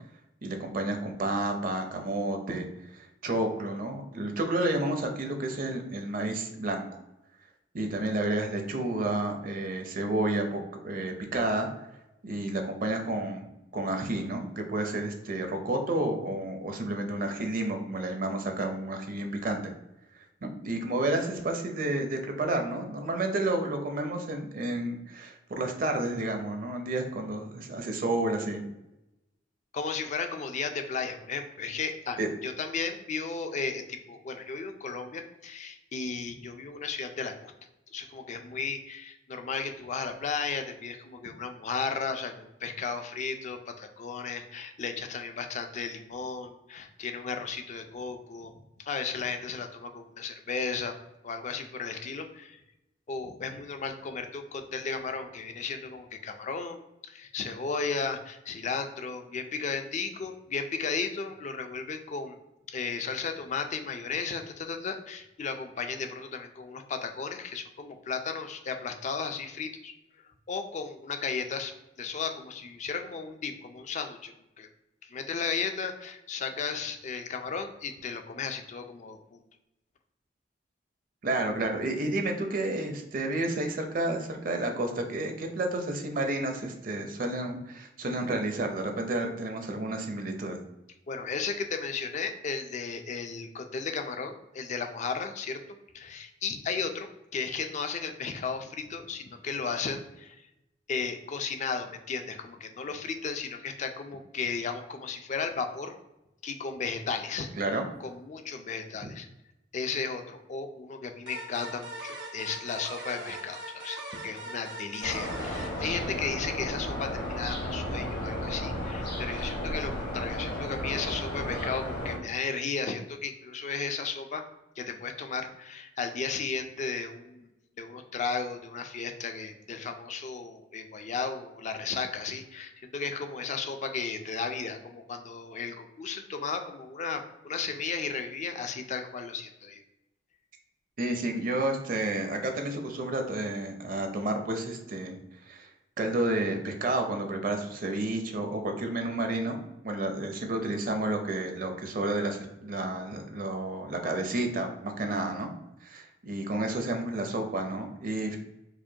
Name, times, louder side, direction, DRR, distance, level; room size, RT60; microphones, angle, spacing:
voice 1, 0.4-2.7 2.9-6.9 7.7-11.7 12.2-13.5 13.7-19.7 20.4-28.6 32.2-32.3 81.2-90.6 107.6-107.8 109.0-109.1 141.0-145.2 145.5-145.7 146.0-155.5 155.8-158.4, right 2 dB, 50° right, 4 dB, 0.5 m, -31 dB
voice 2, 29.7-37.5 37.9-48.5 48.8-50.9 51.2-52.6 53.1-62.4 62.7-69.9 70.5-74.7 75.0-79.4 91.1-95.6 95.9-100.5 100.9-106.0 106.4-107.5 108.0-109.3 109.7-124.4 124.8-127.5 127.8-139.8, left 5 dB, 45° left, 6 dB, 0.4 m, -34 dB
sound 1, 111.3-116.7, right 1 dB, 90° right, 1.1 m, -41 dB
sound 2, 115.0-122.2, left 1 dB, 60° left, 1.1 m, -33 dB
4.8 x 2.1 x 2.7 m, 0.90 s
head